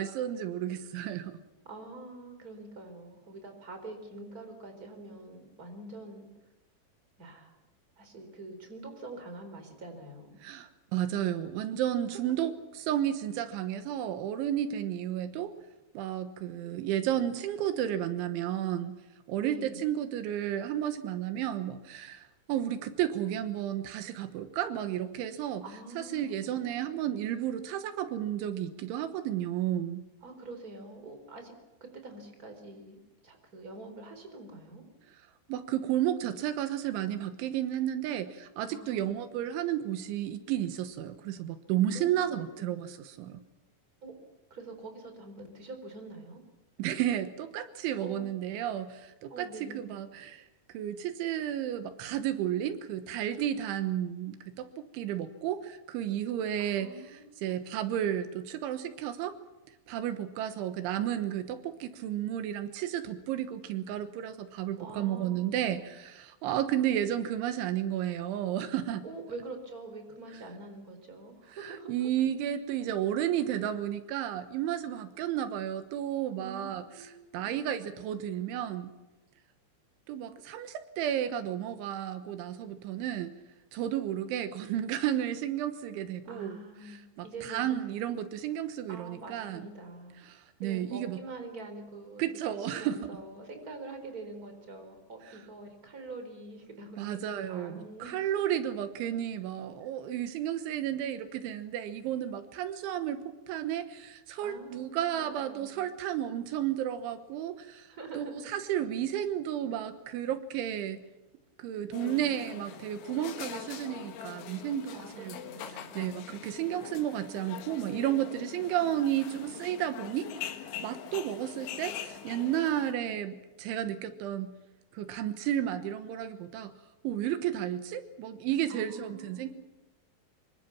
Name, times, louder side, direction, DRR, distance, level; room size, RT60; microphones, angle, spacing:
voice 1, 0.0-1.4 10.4-15.5 16.0-19.0 19.3-25.6 26.0-30.1 35.5-43.4 46.8-49.5 49.8-56.9 57.4-59.4 59.9-69.0 71.6-76.8 77.3-78.9 80.1-83.4 83.7-86.6 86.9-89.7 90.3-91.2 92.2-93.1 97.0-107.9 108.2-111.0 111.6-115.4 116.0-120.3 120.8-124.5 124.9-126.7 127.0-129.5, right 11 dB, 85° right, 10 dB, 3.6 m, -32 dB
voice 2, 1.6-6.3 7.2-7.5 8.0-10.5 19.4-19.8 25.6-26.8 30.2-31.5 31.8-34.8 38.7-39.2 41.9-42.9 44.0-44.1 44.5-46.4 48.0-48.3 49.3-49.8 56.6-57.6 64.8-65.9 69.0-71.9 76.4-76.7 76.9-77.6 86.3-87.7 88.9-90.2 90.6-92.3 92.5-97.2 97.4-98.3 99.8-99.9 104.4-105.8 107.9-108.5 114.9-116.0 128.7-129.5, right 2 dB, 20° right, 6 dB, 4.1 m, -45 dB
sound 1, 111.9-122.9, left 9 dB, 80° left, 4.0 m, -43 dB
25.5 x 24.0 x 5.9 m, 1.0 s
omnidirectional pair, 5.4 m